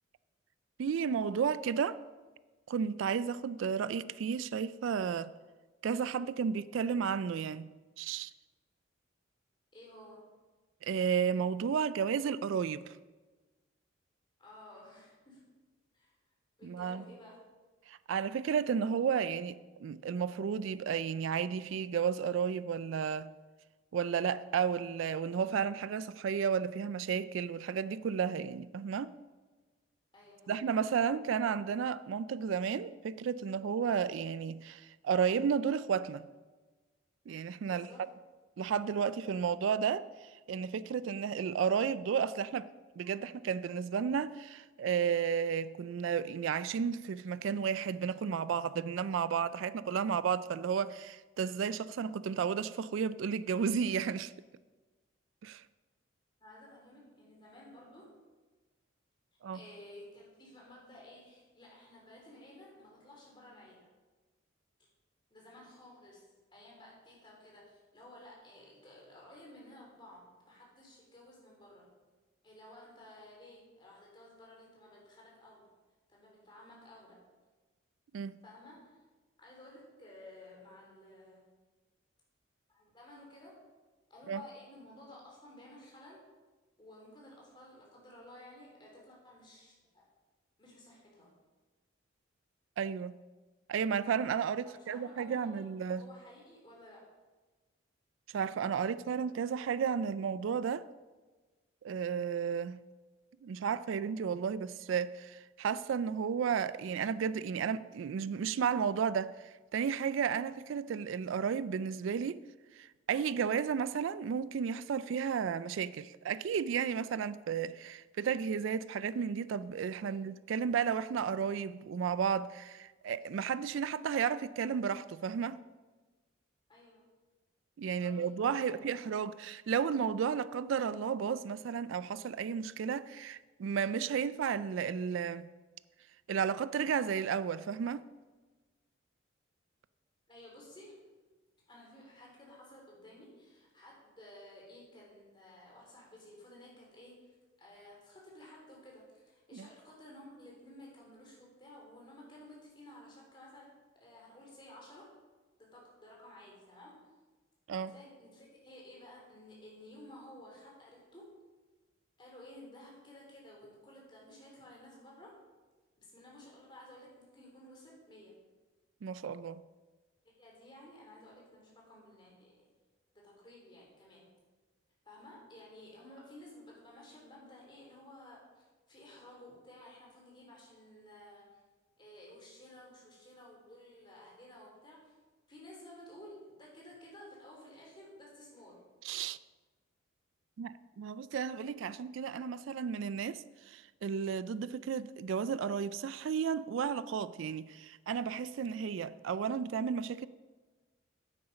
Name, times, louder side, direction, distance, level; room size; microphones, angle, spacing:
voice 1, 0.8-2.0 2.7-5.3 5.8-7.7 8.0-8.3 10.8-13.0 16.6-17.0 17.9-23.3 23.9-29.1 30.5-36.3 37.3-37.9 38.6-42.7 43.0-54.3 55.4-55.6 59.4-59.6 78.1-78.3 84.3-84.4 92.8-93.2 93.7-96.1 98.3-100.9 101.8-102.8 103.4-112.4 112.7-125.6 127.8-135.5 136.3-138.0 149.5-149.7 157.7-157.9 169.0-169.6 189.0-189.4 190.6-200.3, right 7 dB, 75° right, 0.3 m, -33 dB
voice 2, 9.7-10.3 14.4-15.4 15.9-16.1 16.6-17.4 30.1-30.7 37.6-38.0 56.4-58.1 59.5-63.9 65.3-66.2 66.5-71.9 72.4-75.7 76.1-77.2 78.4-79.0 79.4-81.4 82.7-83.6 84.1-86.3 86.8-90.1 90.6-91.3 94.6-95.6 95.9-97.1 120.0-120.2 126.7-127.1 127.9-128.8 140.3-141.0 141.7-153.7 154.0-155.1 155.6-157.0 157.7-161.3 162.2-165.3 166.0-168.4 170.2-172.6 173.1-174.3 175.0-181.6 182.0-185.1 185.5-188.8, left 1 dB, 25° left, 3.1 m, -54 dB
9.3 x 8.7 x 5.3 m
head